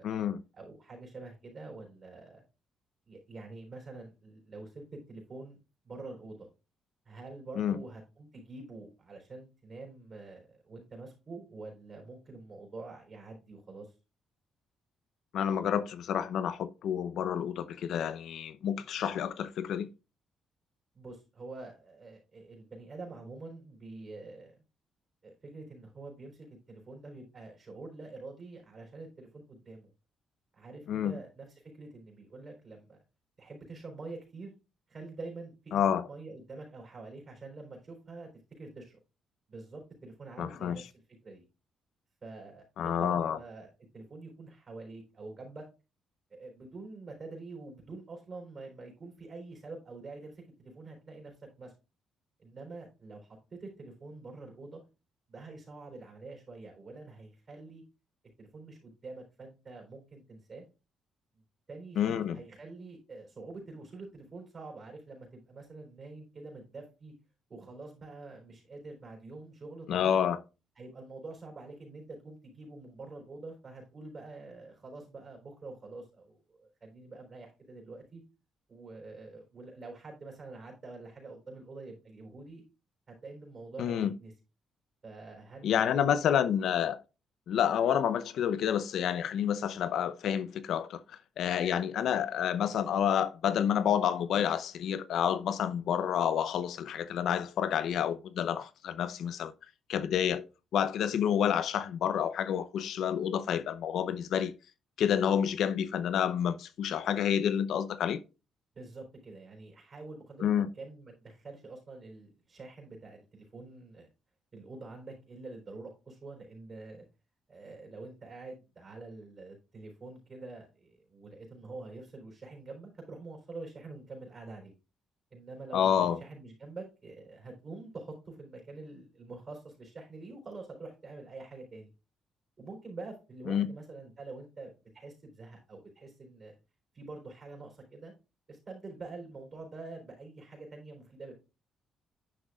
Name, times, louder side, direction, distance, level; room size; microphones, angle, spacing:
voice 1, 0.0-0.4 7.6-7.8 15.3-19.9 30.9-31.1 35.7-36.0 40.4-40.8 42.8-43.4 62.0-62.4 69.9-70.4 83.8-84.1 85.6-87.0 87.5-99.5 99.9-100.5 100.7-104.5 105.0-108.2 110.4-110.7 125.7-126.2 133.5-133.7, left 9 dB, 75° left, 0.6 m, -29 dB
voice 2, 0.6-2.4 3.1-5.6 5.8-6.5 7.0-13.9 20.9-24.6 25.2-29.9 30.5-33.0 33.4-34.5 34.9-38.3 38.6-39.0 39.5-40.8 41.2-41.4 42.2-45.6 46.3-51.7 52.4-54.8 55.3-57.8 58.4-60.6 61.7-67.1 67.5-70.3 70.8-78.2 78.7-82.6 83.1-84.3 85.0-86.1 108.7-114.1 114.5-117.0 117.5-124.7 125.3-131.9 132.6-136.5 136.9-138.1 138.5-141.3, right 3 dB, 40° right, 4.1 m, -46 dB
10.5 x 6.2 x 2.4 m
cardioid pair, 90°, 0 cm